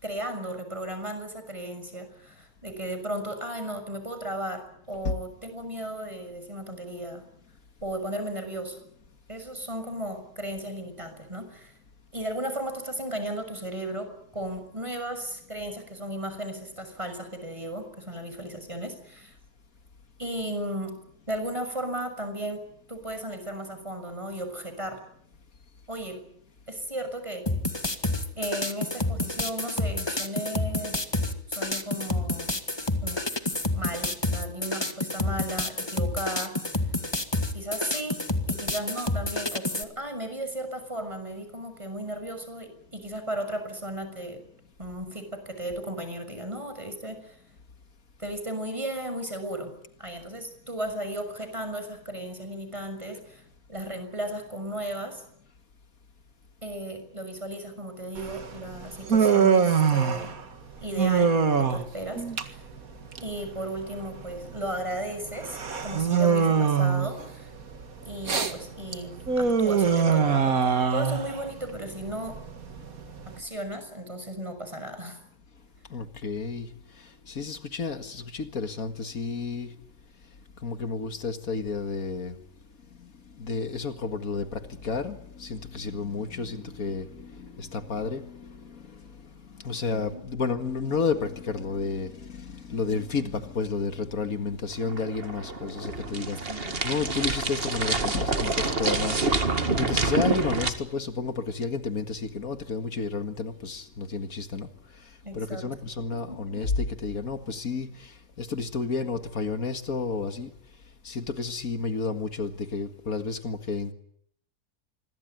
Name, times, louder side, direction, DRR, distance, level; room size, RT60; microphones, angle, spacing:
voice 1, 0.0-4.6 4.9-7.2 7.8-8.8 9.3-11.7 12.1-14.1 14.3-19.4 20.2-20.9 21.3-22.6 22.9-25.0 25.9-26.2 26.7-27.4 28.4-31.0 31.5-32.5 33.0-33.2 33.7-36.9 37.5-38.2 38.5-44.4 44.8-47.4 48.2-49.7 50.0-53.4 53.7-55.2 56.6-60.3 60.8-61.3 61.6-62.6 63.2-67.5 68.0-72.4 73.3-75.2 89.9-90.2 96.5-96.7 105.2-105.6 106.3-106.4, right 1 dB, 20° right, 8 dB, 6.6 m, -35 dB
sound 1, 27.5-39.8, left 2 dB, 15° left, 1.8 m, -29 dB
Human voice, 58.2-73.4, right 6 dB, 75° right, 2.4 m, -25 dB
voice 2, 75.5-79.8 80.1-113.9, left 4 dB, 75° left, 8 dB, 2.3 m, -32 dB
sound 2, 94.7-100.7, right 3 dB, 40° right, 2.3 m, -27 dB
26.5 x 22.5 x 9.3 m, 0.69 s
omnidirectional pair, 1.5 m